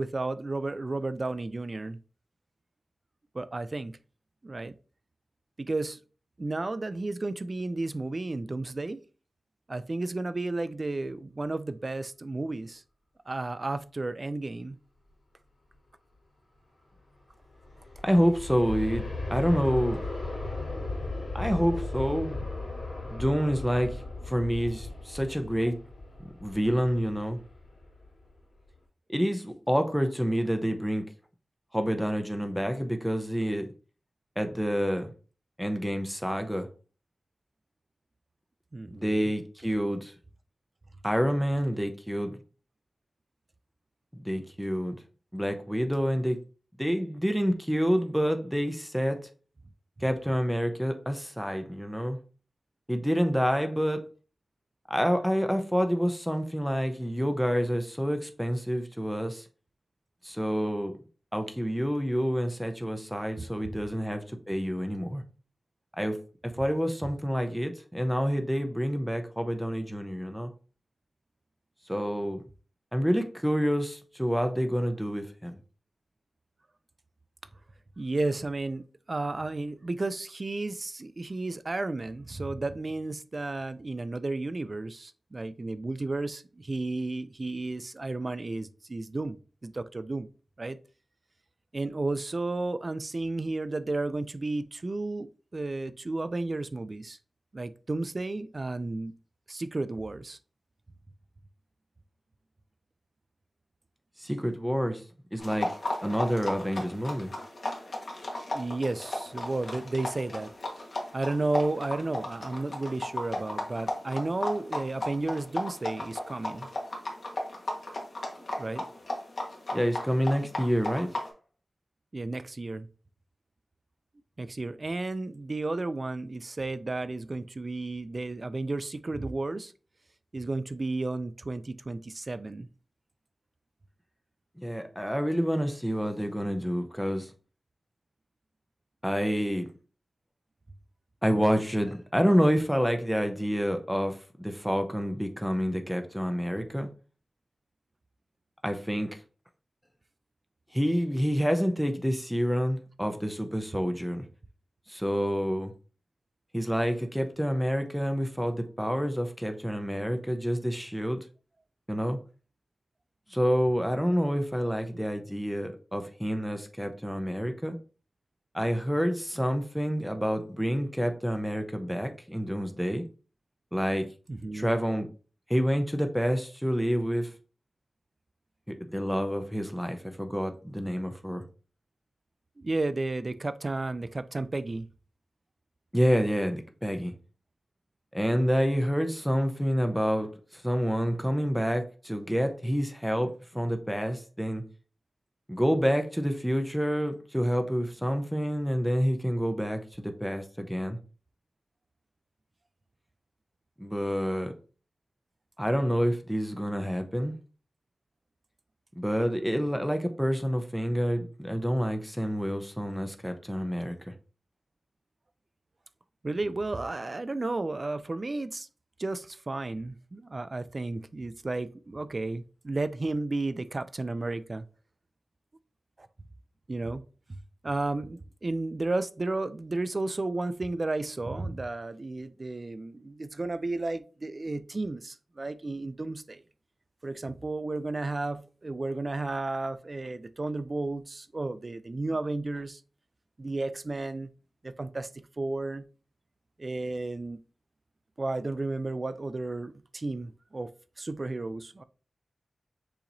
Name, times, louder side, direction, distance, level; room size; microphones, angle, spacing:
voice 1, 0.0-2.0 3.3-3.9 4.4-4.7 5.6-6.0 6.4-9.0 9.7-12.8 13.3-14.8 38.7-39.3 63.4-63.5 78.0-90.3 90.6-90.8 91.7-97.2 97.5-99.1 99.5-100.4 108.5-110.5 111.1-116.7 118.6-118.9 122.1-122.9 124.4-129.7 130.3-132.7 174.3-174.7 182.6-184.9 216.2-218.7 219.0-224.6 226.7-227.0 227.6-236.4 237.0-242.8 243.4-244.3 244.6-245.1 245.4-245.8 246.6-247.4 248.2-250.7 251.0-251.8, right 2 dB, 40° right, 0.4 m, -33 dB
Aircraft, 17.4-28.3 28.7-28.8, left 2 dB, 80° left, 2.4 m, -36 dB
voice 2, 18.0-19.0 19.3-20.0 21.3-22.4 23.1-25.8 26.2-27.4 29.1-31.0 31.7-33.7 34.4-35.1 35.6-36.7 38.9-40.1 41.0-42.4 44.2-45.0 45.3-46.4 46.8-49.2 50.0-52.2 52.9-54.0 54.9-59.5 60.2-60.9 61.3-65.2 66.0-66.2 66.4-70.5 71.9-72.4 72.9-75.6 104.2-105.0 105.3-105.7 106.0-107.3 119.7-121.1 134.6-137.3 139.0-139.7 141.2-146.9 148.6-149.2 150.7-154.2 154.9-155.7 156.5-161.2 161.9-162.2 163.3-167.8 168.5-173.0 173.7-174.1 174.5-175.1 175.5-177.3 178.9-181.4 185.9-187.1 188.1-194.6 195.5-201.0 203.8-204.5 205.6-207.4 209.0-214.1, equal, ahead, 0.6 m, -28 dB
sound 1, 105.4-121.3, left 1 dB, 60° left, 1.3 m, -36 dB
6.9 x 2.9 x 2.6 m
wide cardioid pair, 110°, 0 cm